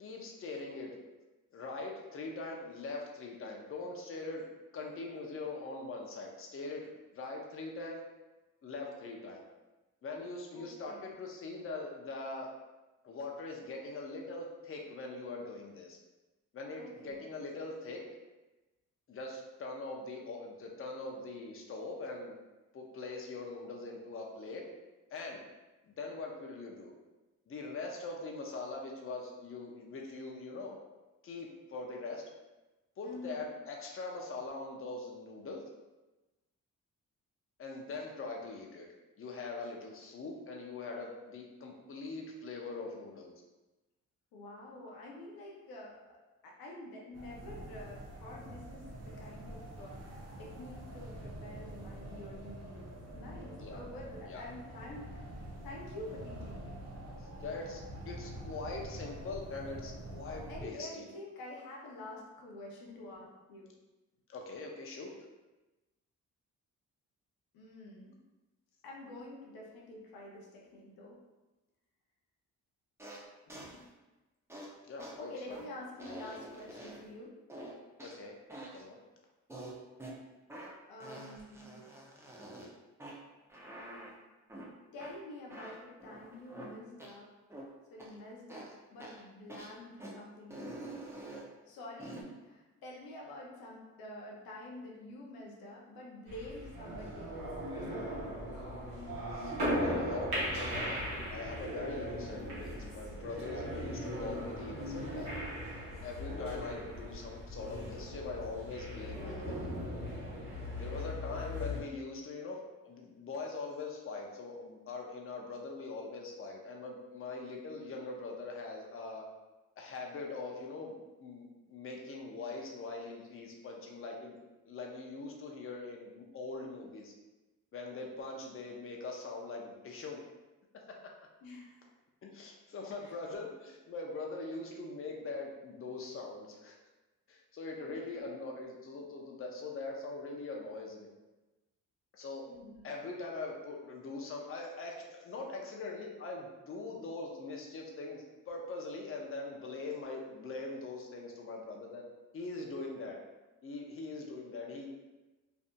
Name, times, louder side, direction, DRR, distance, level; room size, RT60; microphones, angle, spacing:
voice 1, 0.0-0.9 1.5-8.0 8.6-9.4 10.0-12.5 13.0-16.0 16.5-18.0 19.1-22.4 22.7-24.6 25.1-25.4 25.8-26.9 27.5-30.8 31.2-32.2 33.0-35.6 37.6-38.9 39.2-43.3 53.6-53.8 54.3-54.5 57.2-61.1 64.3-65.1 74.8-75.8 78.0-78.3 78.7-79.0 99.3-105.5 106.0-109.7 110.8-112.6 112.8-119.3 119.8-124.4 124.7-127.1 127.7-130.2 130.7-131.1 132.2-136.8 137.3-141.1 142.1-142.4 142.8-152.0 152.3-153.2 153.6-154.9, left 3 dB, 40° left, 0 dB, 0.5 m, -42 dB
voice 2, 10.5-11.1 16.8-17.2 33.0-33.5 44.3-45.9 46.4-49.9 50.4-56.8 60.5-63.7 67.5-68.1 68.8-71.2 73.5-73.8 75.2-77.4 80.9-81.8 84.9-87.3 87.5-90.8 91.7-97.4 97.7-98.6 131.4-131.8 133.0-133.2 137.8-138.3 142.5-142.9, left 1 dB, 85° left, -3 dB, 0.6 m, -48 dB
Sandstorm Looping, 47.1-60.7, right 1 dB, 50° right, 0.6 m, -46 dB
sound 1, 73.0-73.2 73.5-73.8 74.5-74.7 75.0-75.1 75.5-75.6 76.0-77.1 77.5-78.2 78.5-78.8 79.5-80.1 80.5-80.7 81.0-82.7 83.0-83.2 83.5-84.1 84.5-84.7 85.0-85.1 85.5-86.7 87.0-87.1 87.5-87.6 88.0-88.1 88.5-88.7 89.0-89.2 89.5-89.7 90.0-90.1 90.5-91.5 92.0-92.2, right 1 dB, 10° right, 0.6 m, -46 dB
sound 2, 96.3-111.8, equal, 80° right, 1.1 m, -38 dB
2.6 x 2.5 x 2.2 m, 1.1 s
supercardioid pair, 50°, 34 cm